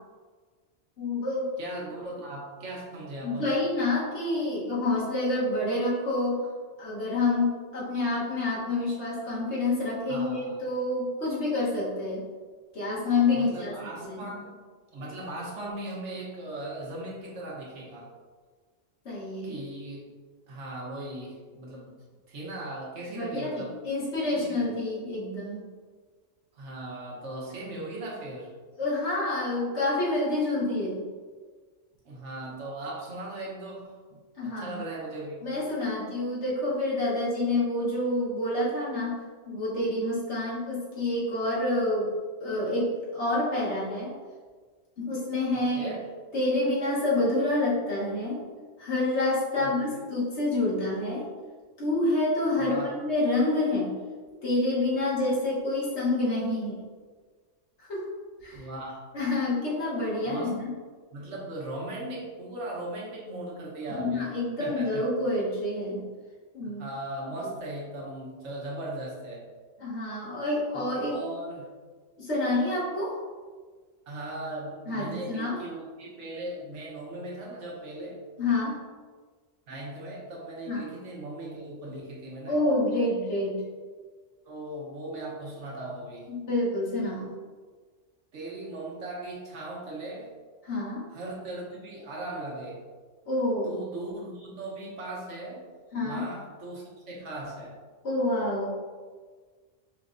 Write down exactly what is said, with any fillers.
क्या मतलब आप क्या समझे आप मतलब? वही ना कि हौसले अगर बड़े रखो, अगर हम अपने आप में आत्मविश्वास, कॉन्फिडेंस रखेंगे हाँ, तो कुछ भी कर सकते हैं, कि आसमान भी नहीं मतलब छू सकते हैं। आसमान, मतलब आसमान भी हमें एक अ, जमीन की तरह दिखेगा सही है। कि हाँ वही मतलब थी ना, कैसी लगी बढ़िया थी, मतलब? इंस्पिरेशनल थी एकदम। हाँ तो सेम ही होगी ना फिर। अ, हाँ, काफी मिलती जुलती है। हाँ तो आप सुना दो एक दो, अच्छा हाँ, लग रहा है मुझे भी। मैं सुनाती हूँ। देखो, फिर दादाजी ने वो जो बोला था ना, वो तेरी मुस्कान, उसकी एक और अ, एक और पैरा है। उसमें ओके। है, तेरे बिना सब अधूरा लगता है, हर रास्ता बस ओके। तुझसे जुड़ता है, तू है तो हर वाह। पल में रंग है, तेरे बिना जैसे कोई संग नहीं है। वाह। कितना बढ़िया है मस्त। ना। मतलब रोमांटिक, पूरा रोमांटिक मूड कर दिया अभी। हाँ, एकदम लव पोएट्री है। हम्म, हाँ मस्त है एकदम, ज- जबरदस्त है। हाँ, और और एक और सुनानी है आपको। हाँ, हाँ जी, मैंने एक सुनाओ। लिखी हुई थी पहले, मैं नौवीं में था ना जब, पहले हाँ नाइन्थ में, तब मैंने एक हाँ। लिखी थी, मम्मी के ऊपर लिखी थी मैंने। ओह, ग्रेट ग्रेट। तो वो मैं आपको सुनाता हूँ अभी। बिल्कुल सुनाओ। तेरी ममता की छाँव तले हाँ। हर दर्द भी आराम लगे, ओह। तू दूर हो तो भी पास है, हाँ। माँ तू सबसे खास है। Oh wow.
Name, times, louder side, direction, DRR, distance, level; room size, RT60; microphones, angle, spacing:
voice 1, 1.0-1.5 3.2-6.5 6.8-12.2 12.7-14.2 19.0-19.6 23.1-25.7 28.7-31.0 34.4-34.8 35.4-42.1 42.4-44.1 45.0-45.9 46.3-48.4 48.8-51.3 51.8-54.0 54.4-56.8 57.8-58.1 58.4-58.7 59.1-60.7 63.9-66.1 66.5-66.9 69.8-71.2 72.2-73.2 74.9-75.6 78.4-78.8 80.7-80.8 82.5-83.6 86.3-87.3 90.6-91.0 93.3-93.7 95.9-96.2 98.0-98.7, left 2 dB, 65° left, -6 dB, 1.6 m, -28 dB
voice 2, 1.6-3.5 10.1-10.6 13.3-14.6 14.9-18.1 19.4-20.0 20.5-21.9 22.3-23.7 24.4-24.7 26.5-28.5 32.0-35.4 45.5-46.0 49.6-49.8 52.6-52.9 58.5-59.0 60.3-60.5 61.1-64.3 64.6-65.1 66.6-69.5 70.7-71.7 74.1-78.2 79.7-82.6 84.4-86.3 88.3-90.3 91.1-92.8 93.6-95.6 96.0-97.7, right 1 dB, 75° right, -4 dB, 1.3 m, -38 dB
5.1 x 3.1 x 2.6 m, 1.5 s
omnidirectional pair, 1.2 m